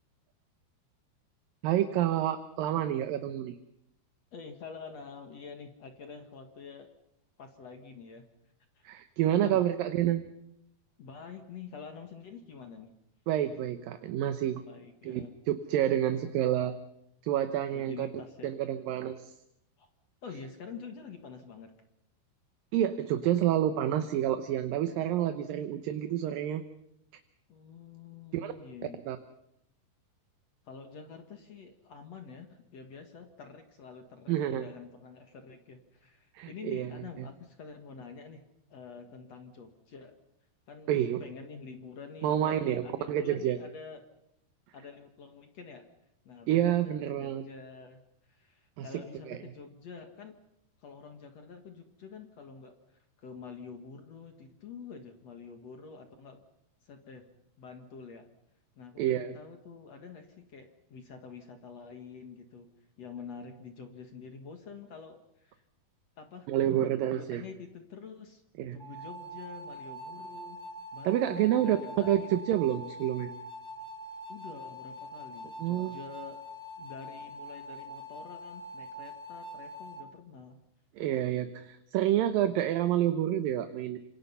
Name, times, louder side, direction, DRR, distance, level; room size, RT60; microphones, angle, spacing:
voice 1, 1.6-3.6 8.8-10.2 13.3-14.6 15.0-16.8 17.2-18.1 18.4-19.3 22.7-26.6 28.3-28.5 29.1-29.2 34.3-34.7 36.3-37.0 40.9-41.2 42.2-43.6 46.5-47.4 48.8-48.9 49.3-49.4 59.0-59.3 66.5-67.4 68.6-68.8 71.0-73.3 75.6-76.0 80.9-84.0, right 11 dB, 70° right, 9 dB, 2.4 m, -28 dB
voice 2, 4.3-6.9 7.4-8.3 8.8-8.9 9.3-9.6 11.0-12.9 14.6-15.3 17.7-18.5 19.8-19.9 20.2-21.7 27.5-29.0 30.6-38.4 38.7-40.2 40.7-40.9 41.2-44.0 44.7-45.9 46.3-48.0 48.3-50.4 50.8-56.4 56.8-57.3 57.6-58.3 58.8-62.7 63.0-65.6 66.2-66.5 66.8-68.4 68.7-70.6 70.9-72.4 74.3-76.4 76.8-80.6, left 5 dB, 55° left, 6 dB, 2.2 m, -47 dB
sound 1, 68.8-80.0, equal, 20° left, 1.5 m, -44 dB
27.0 x 26.5 x 5.6 m, 0.79 s
omnidirectional pair, 4.7 m